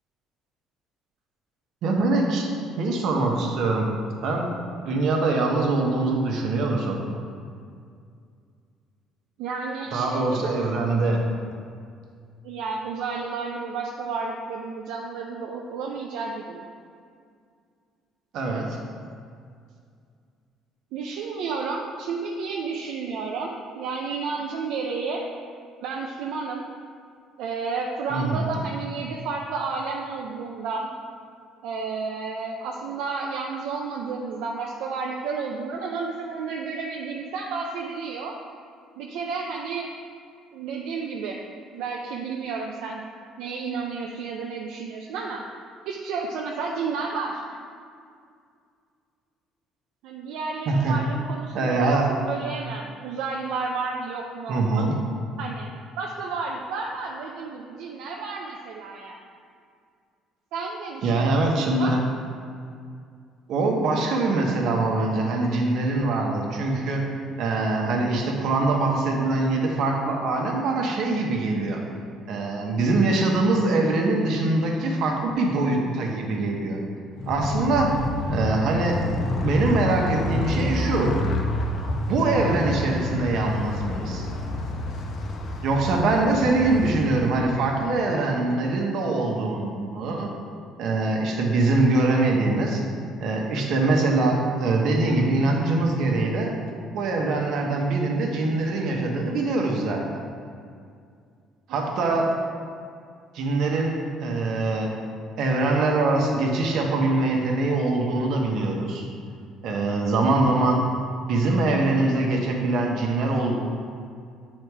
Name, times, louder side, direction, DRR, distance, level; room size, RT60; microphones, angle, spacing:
voice 1, 1.8-3.9 4.2-4.5 4.8-7.0 9.9-11.2 18.3-18.8 28.1-28.6 50.7-51.0 51.5-52.1 54.5-54.9 61.0-62.0 63.5-67.0 67.4-71.8 72.3-76.8 77.3-77.9 78.3-79.0 79.4-81.1 82.1-84.3 85.6-90.3 90.8-92.8 93.2-96.5 96.9-100.2 101.7-102.3 103.3-104.9 105.4-109.1 109.6-110.8 111.3-113.5, right 2 dB, 65° right, 0 dB, 1.2 m, -23 dB
voice 2, 9.4-10.7 12.4-16.7 20.9-25.2 25.8-26.6 27.4-30.9 31.6-38.3 39.0-39.9 40.5-41.4 41.7-43.0 43.4-45.4 45.9-47.6 50.0-51.8 52.3-54.9 55.4-59.2 60.5-61.3 61.8-62.0 101.7-101.9, right 4 dB, 80° right, -1 dB, 0.6 m, -31 dB
Motorcycle, 77.1-87.8, left 1 dB, 50° left, 0.9 m, -28 dB
7.9 x 4.3 x 4.8 m, 2.3 s
cardioid pair, 130°, 0 cm